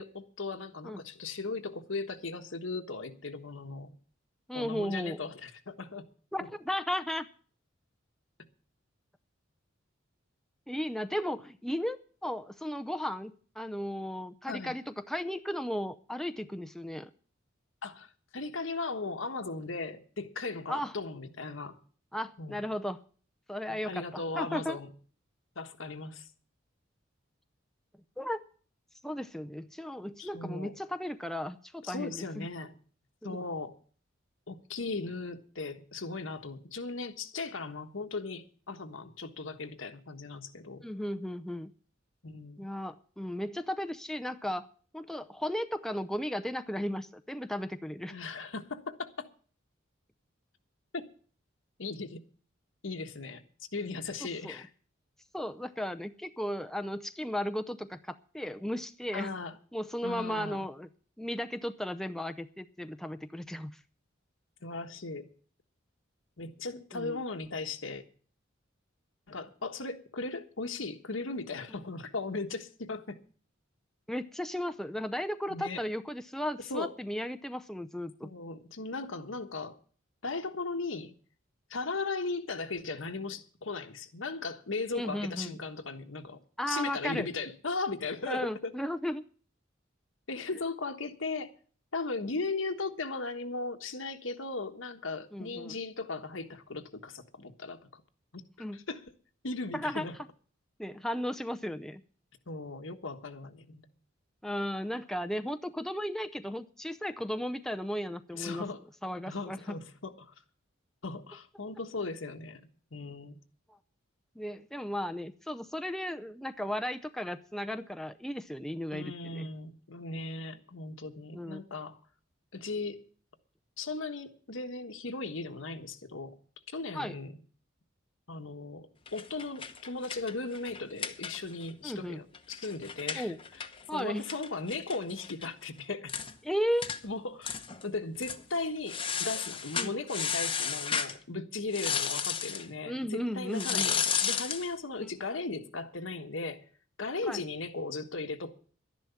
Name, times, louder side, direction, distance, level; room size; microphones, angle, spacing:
voice 1, 0.0-3.9 4.5-6.0 14.5-14.7 17.8-18.1 18.3-21.8 22.4-22.6 23.7-24.9 25.5-26.3 30.2-30.7 31.8-32.7 33.2-33.7 34.5-40.9 42.2-42.6 48.1-49.3 50.9-51.1 51.8-52.2 52.8-53.4 53.7-54.7 59.1-59.6 60.0-60.6 64.6-65.3 66.4-68.0 69.3-73.2 75.5-75.8 76.7-76.9 78.2-79.8 80.2-81.2 81.7-86.4 86.7-88.7 90.3-91.5 91.9-98.0 98.3-98.4 98.7-99.0 99.4-100.1 102.5-103.8 108.3-108.8 109.2-110.3 111.0-112.6 112.9-113.4 118.9-122.0 122.5-123.0 123.8-126.3 126.7-127.3 128.3-133.6 133.9-136.1 137.0-146.7 147.0-148.5, left 3 dB, 80° left, 1.4 m, -37 dB
voice 2, 4.5-5.2 6.3-7.3 10.7-17.1 20.7-20.9 22.1-23.0 23.5-24.8 28.2-28.4 29.0-32.5 33.2-33.4 40.8-41.7 42.6-44.7 44.9-48.1 54.4-54.6 55.3-59.3 59.7-60.9 61.2-63.7 66.9-67.2 74.1-78.3 84.9-85.6 86.6-87.3 88.3-89.2 95.3-95.7 98.6-98.8 99.7-100.1 100.8-102.0 104.4-108.7 109.0-109.8 114.4-119.5 121.3-121.6 126.9-127.1 131.8-132.2 133.1-133.4 133.9-134.2 136.4-136.9 139.8-139.9 142.9-143.9 147.3-147.4, equal, ahead, 0.6 m, -35 dB
sound 1, 129.1-131.7 132.0-132.1 132.3-135.5 135.8-135.9 136.1-136.3 136.8-137.0 137.4-137.8 138.2-138.4 138.9-141.2 141.7-142.7 143.5-144.7, left 7 dB, 25° left, 0.9 m, -33 dB
12.0 x 10.5 x 7.0 m
head